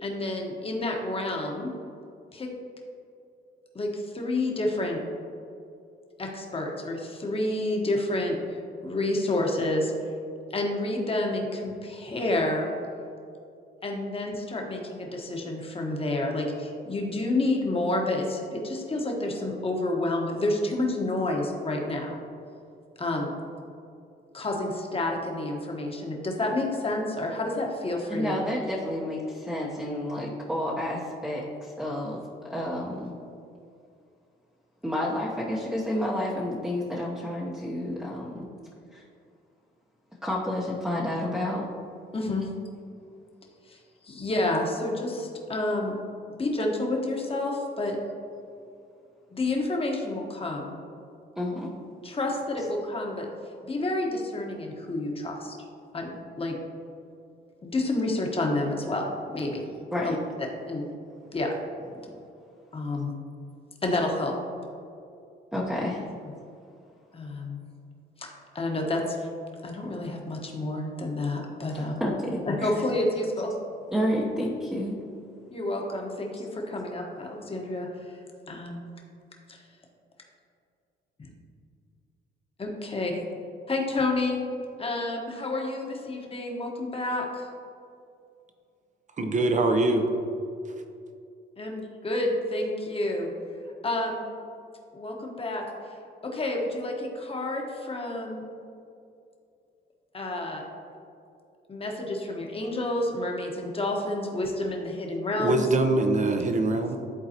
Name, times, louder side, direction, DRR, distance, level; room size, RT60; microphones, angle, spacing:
voice 1, 0.0-1.7 2.3-2.5 3.7-5.0 6.2-8.6 8.8-9.9 10.5-12.7 13.8-22.2 23.0-23.3 24.3-28.4 42.1-42.5 43.7-43.8 44.0-45.9 46.4-48.0 49.3-50.8 52.0-53.3 53.6-55.5 55.9-56.1 56.4-56.6 57.6-59.7 60.0-60.2 60.7-60.8 61.3-61.6 62.7-63.1 63.8-64.3 67.1-67.6 68.2-68.3 68.5-69.2 69.6-71.9 72.4-73.5 75.5-77.9 78.5-78.8 79.5-79.6 82.6-83.2 83.7-84.4 84.8-87.5 91.6-93.3 93.8-94.2 94.9-95.6 96.3-98.4 100.1-100.6 101.7-105.6, left 2 dB, 30° left, 0 dB, 1.2 m, -29 dB
voice 2, 28.1-33.2 34.8-38.5 38.9-39.0 40.2-41.7 51.4-51.7 59.9-60.1 65.5-66.0 71.7-72.7 73.9-75.0, left 1 dB, 5° right, -6 dB, 0.9 m, -30 dB
voice 3, 89.2-90.1 105.4-107.0, right 2 dB, 40° right, 5 dB, 0.8 m, -23 dB
11.0 x 3.9 x 2.9 m, 2.5 s
cardioid pair, 90°, 20 cm